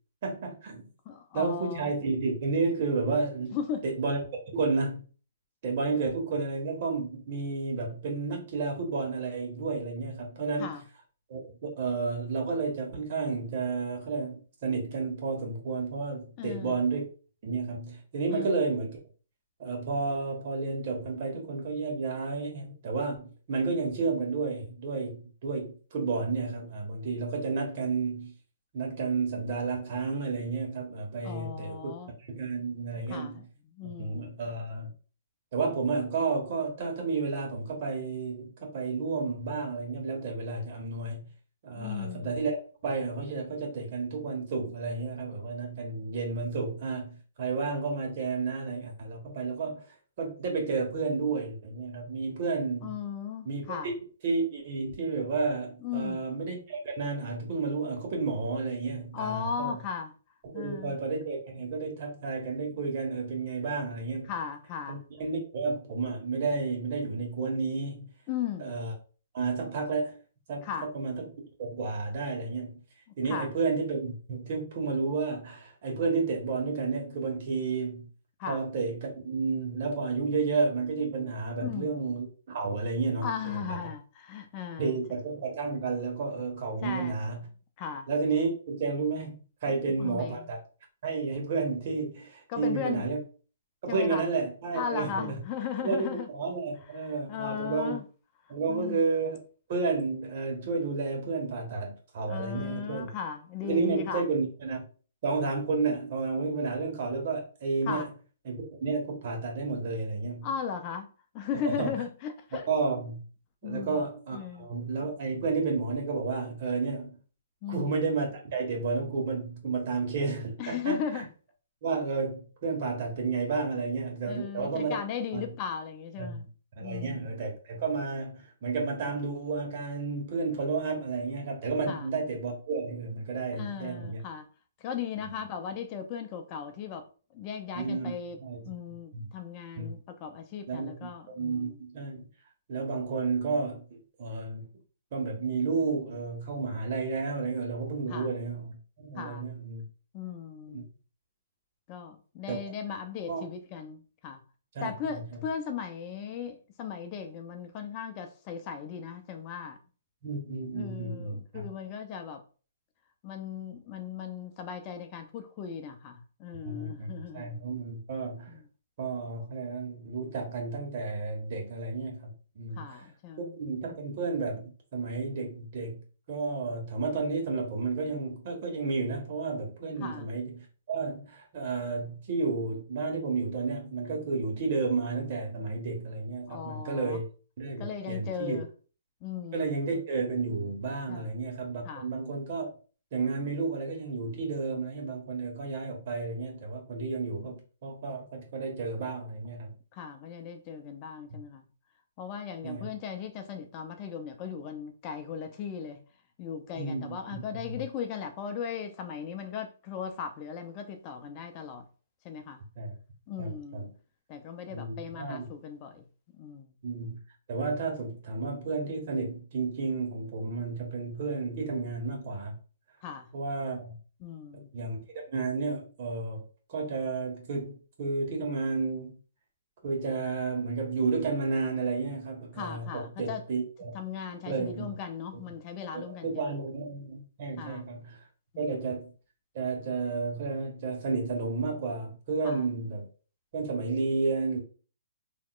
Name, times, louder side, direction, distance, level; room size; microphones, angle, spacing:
voice 1, 0.2-0.9 1.3-3.6 3.8-4.2 4.5-5.0 5.6-10.7 11.3-17.0 17.4-19.0 19.6-28.3 28.7-31.9 32.3-33.5 33.8-34.9 35.5-41.2 41.6-42.6 42.8-49.8 50.2-53.0 53.4-53.9 54.2-59.8 60.4-64.3 64.9-68.1 68.6-68.9 69.3-70.2 70.5-71.2 71.6-72.8 73.2-78.1 78.5-83.9 84.8-87.5 88.1-90.6 91.0-93.2 93.8-95.4 95.8-98.0 98.5-99.4 99.7-103.1 103.6-104.9 105.2-108.1 108.4-110.5 111.6-111.9 112.7-113.2 113.6-117.2 117.7-121.2 121.8-125.0 125.3-125.5 126.2-126.5 126.8-134.2 135.2-135.4 137.7-138.1 138.4-138.6 139.1-139.3 139.8-140.0 140.7-142.3 142.7-144.7 145.1-149.8 150.7-150.8 152.5-152.6 153.3-153.4 154.7-155.2 160.2-161.7 166.6-168.5 169.0-172.3 172.5-173.0 173.5-176.0 176.3-187.2 187.6-188.6 189.5-192.7 193.1-199.7 202.6-202.9 206.7-207.8 212.8-213.0 213.4-213.9 214.7-215.5 216.8-217.2 217.5-222.5 223.3-224.0 224.7-226.4 226.7-229.2 229.8-233.9 234.5-234.9 235.9-238.2 238.6-239.1 239.5-243.1 243.5-244.6, right 4 dB, 50° right, 1.5 m, -31 dB
voice 2, 1.1-1.9 3.5-3.8 10.6-10.8 16.4-16.8 18.3-18.6 31.2-32.1 33.1-33.4 33.7-34.3 41.7-42.3 52.8-53.9 55.8-56.2 59.1-60.1 60.5-61.0 64.3-65.0 68.3-68.7 70.6-70.9 73.3-73.5 78.4-78.6 81.6-82.0 83.2-84.9 86.8-87.1 87.8-88.1 90.0-90.5 92.5-93.1 93.9-94.2 94.7-96.3 97.3-98.0 98.7-99.0 102.3-104.2 107.9-108.1 110.4-111.1 111.3-112.7 113.6-114.0 114.3-114.7 117.6-117.9 120.6-121.3 124.3-126.5 126.8-127.3 131.9-132.1 133.5-134.4 134.8-137.0 137.3-138.4 138.6-141.8 148.1-148.3 149.2-149.5 150.1-150.9 151.9-154.4 154.8-159.8 160.7-162.4 163.2-167.6 168.5-168.6 172.8-173.6 180.0-180.3 186.5-187.2 187.8-188.7 189.2-189.7 191.1-191.3 191.8-192.1 199.9-201.6 202.2-206.0 206.4-211.9 212.2-212.6 213.3-213.9 214.3-216.0 216.4-216.7 223.0-223.3 224.2-224.7 232.6-233.4 233.9-236.5 237.6-237.9 238.5-238.8 242.4-242.6, left 7 dB, 30° left, 0.5 m, -37 dB
4.0 x 3.0 x 2.4 m
hypercardioid pair, 150°, 0 cm